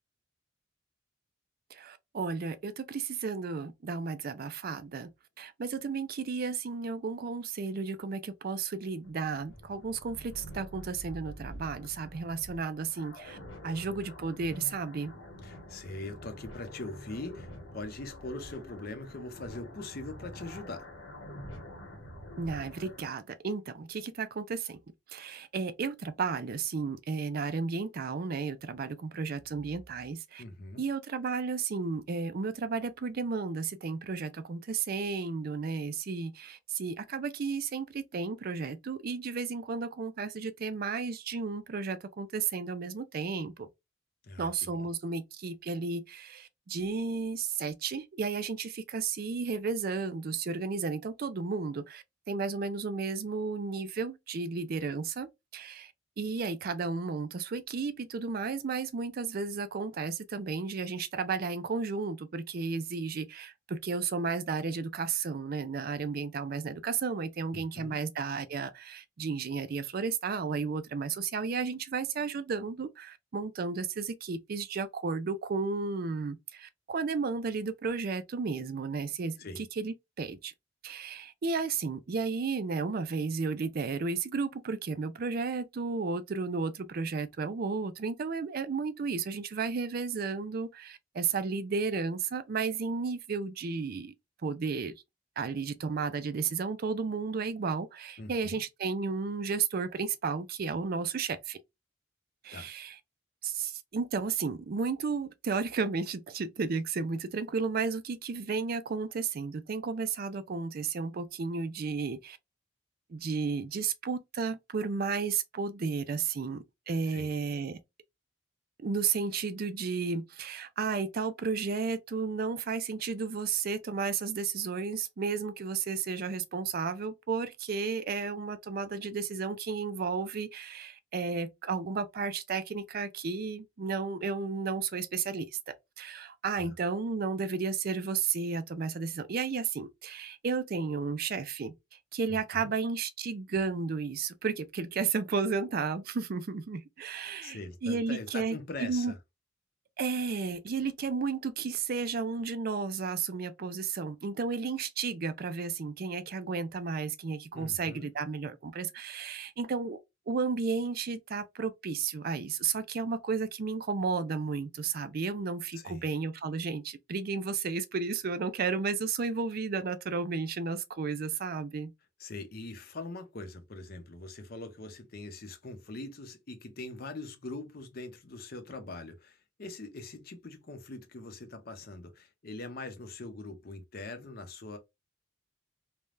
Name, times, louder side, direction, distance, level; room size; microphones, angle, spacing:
voice 1, 1.7-5.1 5.4-13.4 13.6-15.1 22.4-24.8 25.1-30.4 30.8-43.7 44.4-55.9 56.2-80.5 80.8-94.1 94.4-94.9 95.4-101.6 102.4-103.0 103.4-112.4 113.1-117.8 118.8-141.7 142.1-149.1 150.0-160.0 160.3-171.9, right 5 dB, 50° right, 0.4 m, -33 dB
sound 1, 8.9-23.1, equal, 80° left, 1.1 m, -47 dB
voice 2, 15.4-20.9 30.4-30.8 44.2-44.5 44.7-44.9 67.5-68.0 79.4-79.6 98.2-98.6 102.5-102.7 117.1-117.3 136.6-136.7 142.3-142.7 147.4-149.2 157.5-158.1 165.7-166.1 172.2-184.8, left 2 dB, 50° left, 0.7 m, -42 dB
3.3 x 2.2 x 2.5 m
head